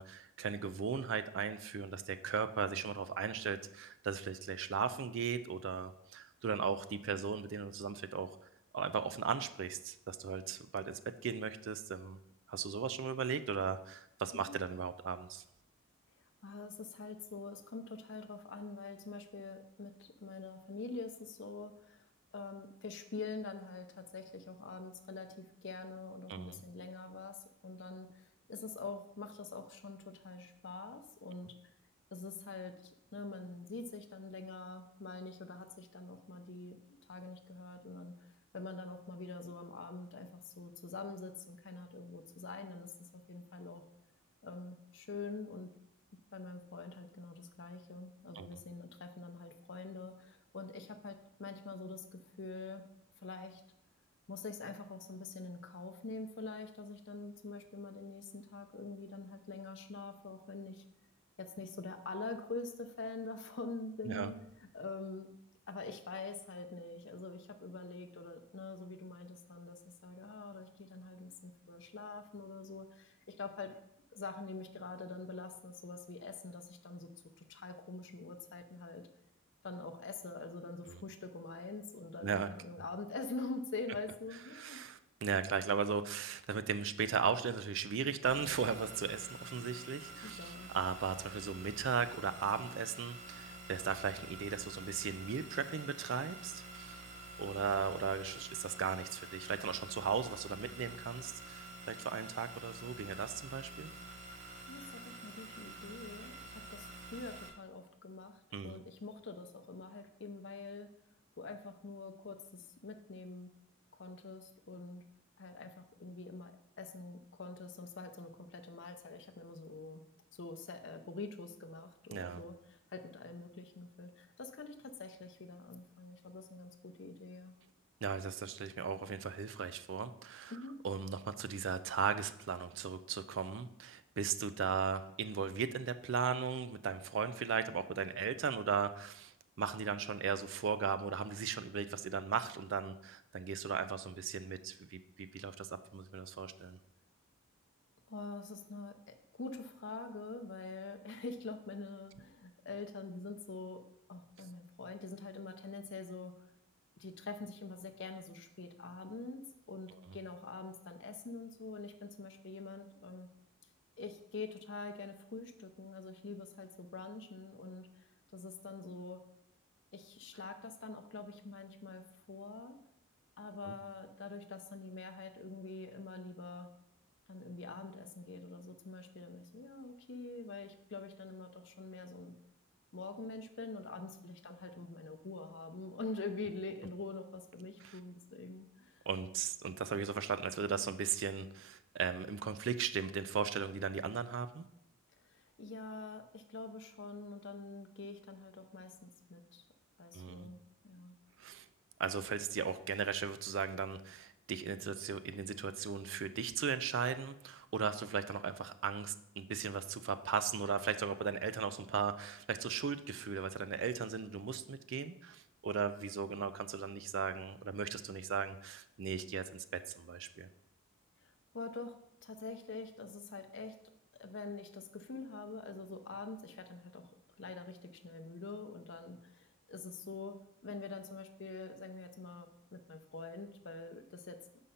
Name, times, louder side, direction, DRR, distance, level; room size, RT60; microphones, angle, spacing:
voice 1, 0.0-8.3 8.7-12.2 12.5-15.4 26.3-26.6 48.3-48.5 64.1-64.3 82.2-82.5 84.6-97.0 97.4-103.9 108.5-108.8 122.1-122.4 128.0-130.5 130.8-146.8 173.6-173.7 187.8-188.0 189.1-194.7 200.1-200.5 201.4-201.7 202.0-220.5, right 6 dB, 60° right, 13 dB, 0.4 m, -37 dB
voice 2, 16.4-22.0 22.3-27.4 27.6-31.6 32.1-38.2 38.5-43.8 44.4-45.7 46.3-52.9 53.2-53.6 54.3-60.8 61.4-64.4 64.6-65.3 65.7-73.7 74.1-77.1 77.4-79.0 79.6-84.8 90.2-90.7 104.7-110.9 111.4-113.5 113.9-115.1 115.4-120.0 120.3-127.5 130.5-130.8 148.1-153.8 154.1-156.4 157.0-163.3 164.0-169.2 169.9-172.8 173.4-176.7 177.3-182.4 182.9-189.0 195.3-199.6 200.0-201.2 221.2-223.8 224.2-227.1 227.4-230.4 230.6-234.4, left 3 dB, 55° left, 9 dB, 0.6 m, -45 dB
sound 1, 88.2-107.5, right 2 dB, 35° right, 0.8 m, -49 dB
5.5 x 5.0 x 5.6 m, 0.79 s
head